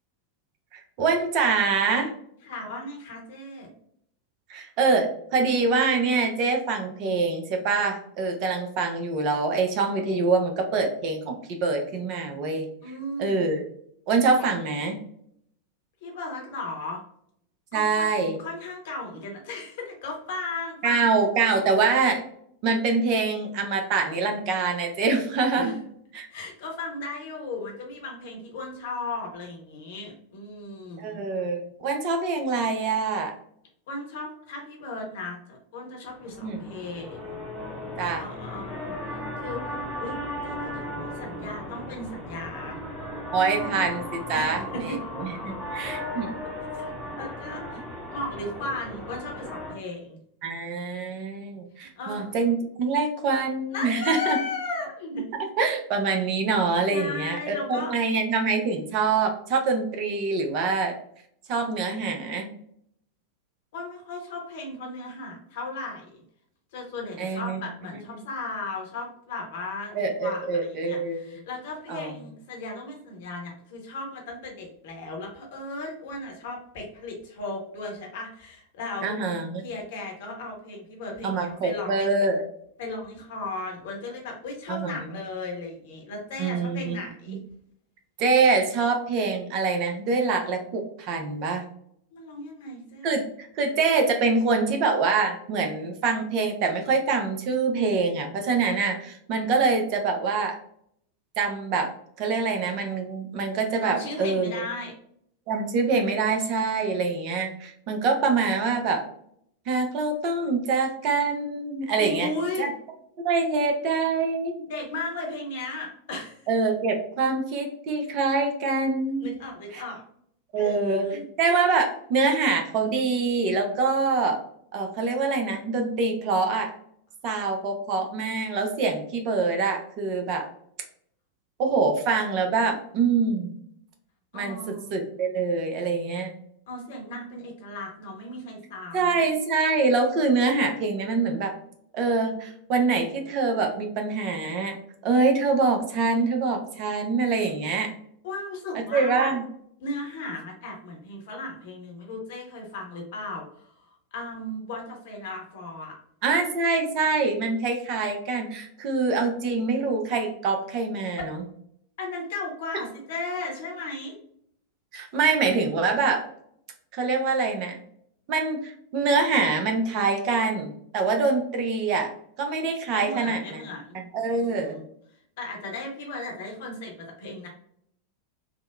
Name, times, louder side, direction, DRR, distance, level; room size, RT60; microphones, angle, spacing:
voice 1, 0.7-2.1 4.5-12.7 13.2-13.6 14.1-15.0 17.7-18.4 20.8-22.2 22.6-25.7 26.1-26.3 31.0-33.3 36.4-36.7 38.0-38.2 43.3-46.3 50.4-54.4 55.6-60.9 61.5-62.5 67.2-67.6 68.1-68.2 69.9-71.4 71.9-72.1 79.0-79.6 81.2-82.4 84.7-84.9 86.4-87.0 87.3-87.4 88.2-91.6 93.0-100.6 101.4-101.9 102.2-104.7 105.5-109.0 109.7-112.3 112.6-112.7 113.2-114.6 116.5-119.3 119.7-119.8 120.5-121.1 121.4-124.4 124.7-126.7 127.2-130.5 131.6-133.5 134.3-136.3 138.9-141.5 141.9-144.8 145.0-147.9 148.7-149.4 156.2-161.4 164.9-166.2 166.9-167.8 168.3-172.1 172.4-173.6 173.9-174.8, right 4 dB, 40° right, 4 dB, 0.6 m, -25 dB
voice 2, 2.4-3.7 12.8-13.4 14.4-14.5 16.0-17.0 17.7-18.1 18.4-21.1 25.6-25.8 26.3-31.2 33.9-37.4 38.2-39.6 40.0-40.2 40.4-42.8 44.3-45.0 46.6-47.8 48.1-50.2 51.8-52.5 53.7-55.4 56.9-57.9 63.7-66.2 66.7-69.9 70.2-79.2 79.6-82.1 82.8-87.4 92.1-93.1 103.8-104.9 112.0-112.7 114.7-116.4 119.2-120.0 120.6-121.3 134.3-135.1 136.7-139.2 148.2-149.3 149.8-156.0 162.0-164.2 172.9-174.0 174.3-174.8 175.4-177.5, left 2 dB, 55° left, 0 dB, 0.9 m, -36 dB
sound 1, 36.1-49.7, left 1 dB, 5° right, 1.0 m, -36 dB
3.6 x 2.1 x 2.2 m, 0.68 s
figure-of-eight pair, 90°, 0 cm